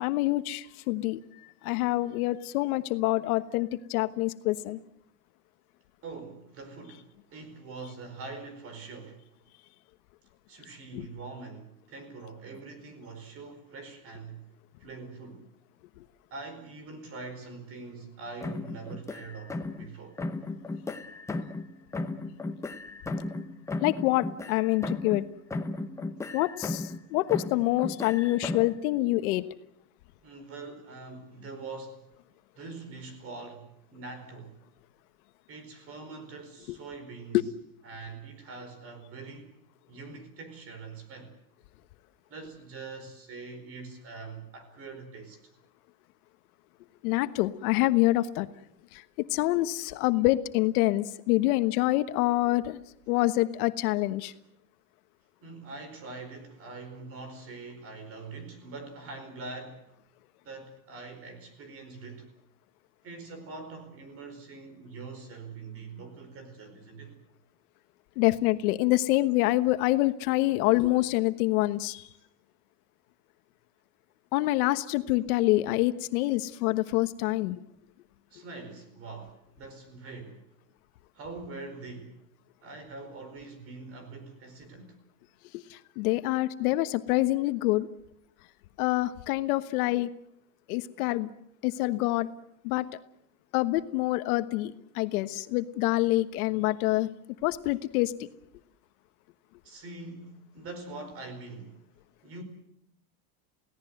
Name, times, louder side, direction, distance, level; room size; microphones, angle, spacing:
voice 1, 0.0-4.8 10.9-11.1 23.8-25.2 26.3-29.4 36.7-36.8 47.0-48.5 48.9-49.0 49.3-52.8 53.1-54.3 68.2-72.1 74.3-77.6 85.5-87.9 88.8-90.1 90.7-91.3 91.6-92.3 92.6-92.9 93.5-97.1 97.4-98.1, left 18 dB, 80° left, 1.3 m, -26 dB
voice 2, 6.0-9.3 10.5-14.5 14.8-15.5 16.3-20.2 30.2-32.1 32.6-34.6 35.5-37.4 37.8-39.6 39.9-41.3 42.3-45.4 54.2-54.3 55.4-59.9 60.4-62.3 63.0-67.2 78.3-80.5 81.1-82.2 82.6-85.0 99.6-101.9 102.2-102.4, right 3 dB, 30° right, 4.7 m, -43 dB
sound 1, 18.4-19.9 20.2-21.7 21.9-25.3 25.5-27.0 27.3-28.8, left 2 dB, 5° left, 0.9 m, -35 dB
28.5 x 17.5 x 7.8 m
cardioid pair, 175°, 44 cm